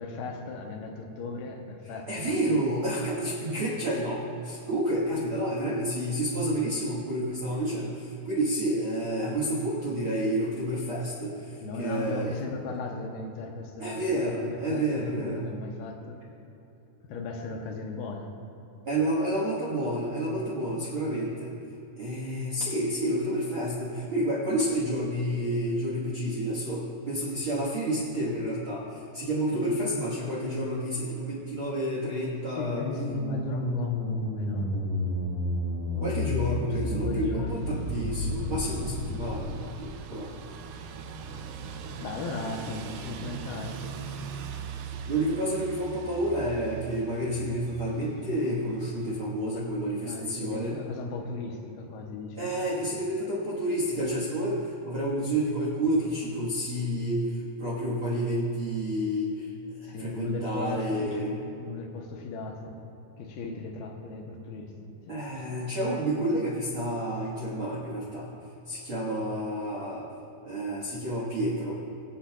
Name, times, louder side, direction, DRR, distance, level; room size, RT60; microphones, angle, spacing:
voice 1, 0.0-2.4 11.5-16.2 17.0-18.3 29.5-29.8 32.5-34.7 35.9-36.3 36.8-37.7 42.0-43.9 50.0-52.6 54.0-54.2 59.8-62.8 63.2-65.2 65.5-65.6, left 3 dB, 80° left, 2 dB, 2.8 m, -37 dB
voice 2, 2.1-12.4 13.8-15.5 18.8-21.5 22.0-32.9 36.0-40.3 45.1-50.8 52.4-59.5 59.8-61.3 65.1-68.3 68.6-70.1 70.4-71.8, right 1 dB, 60° right, -5 dB, 1.5 m, -30 dB
sound 1, 32.8-39.5, left 2 dB, 60° left, 3.4 m, -31 dB
sound 2, 37.5-49.2, right 6 dB, 80° right, 2.0 m, -41 dB
24.0 x 8.7 x 2.3 m, 2.9 s
omnidirectional pair, 4.6 m